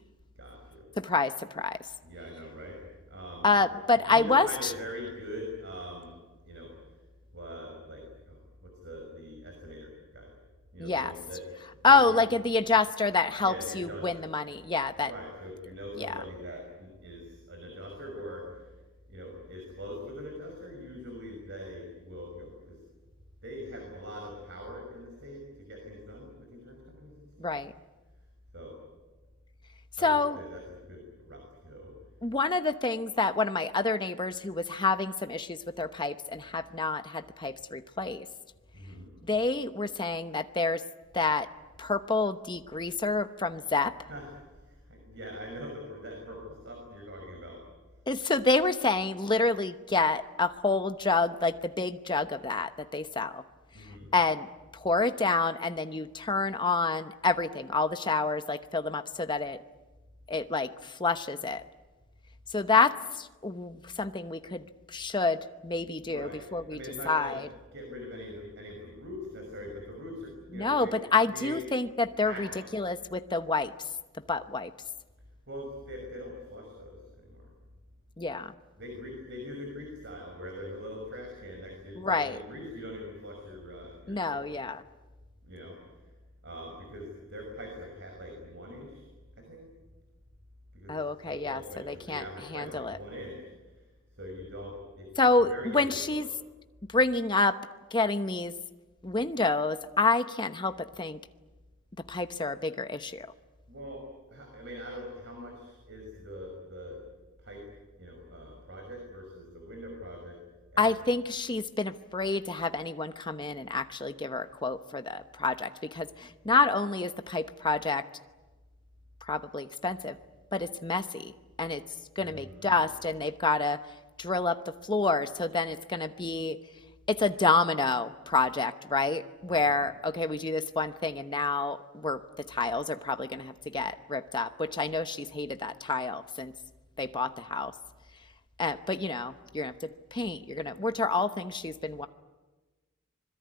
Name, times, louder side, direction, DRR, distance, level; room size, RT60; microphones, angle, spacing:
voice 1, 0.4-0.8 2.0-2.8 3.1-3.5 3.9-6.1 6.4-6.7 7.3-10.3 10.7-11.5 11.8-12.8 13.4-14.3 15.0-18.7 19.1-22.8 23.4-27.5 28.5-28.8 30.0-31.9 38.7-39.1 43.5-43.8 44.1-44.4 44.6-47.6 53.7-54.1 66.0-67.5 67.7-71.6 72.2-72.9 75.5-77.5 78.8-84.6 85.4-86.0 86.4-89.1 89.4-89.6 90.7-91.0 91.3-93.5 93.8-93.9 94.1-96.3 103.7-104.0 104.3-107.0 107.4-107.6 108.0-110.4 110.7-111.0 122.2-122.8 129.5-129.9, equal, 55° right, 2 dB, 5.8 m, -43 dB
voice 2, 1.0-1.8 3.4-4.7 10.8-11.1 11.8-15.1 16.0-16.1 27.4-27.7 30.0-30.4 32.2-38.3 39.2-40.8 41.1-41.5 41.8-43.9 48.1-53.4 53.8-54.5 54.7-59.6 60.3-61.6 62.5-66.8 67.0-67.5 70.5-73.7 74.3-74.7 78.2-78.5 82.0-82.4 84.1-84.8 90.9-93.0 95.2-96.3 96.9-97.6 97.9-98.5 99.0-101.2 102.1-103.3 110.8-118.1 119.2-120.2 120.5-121.3 121.6-121.8 122.2-123.8 124.2-126.6 127.1-136.5 137.0-137.7 138.6-142.1, left 3 dB, 20° left, 10 dB, 0.9 m, -28 dB
25.5 x 21.5 x 9.6 m, 1.2 s
head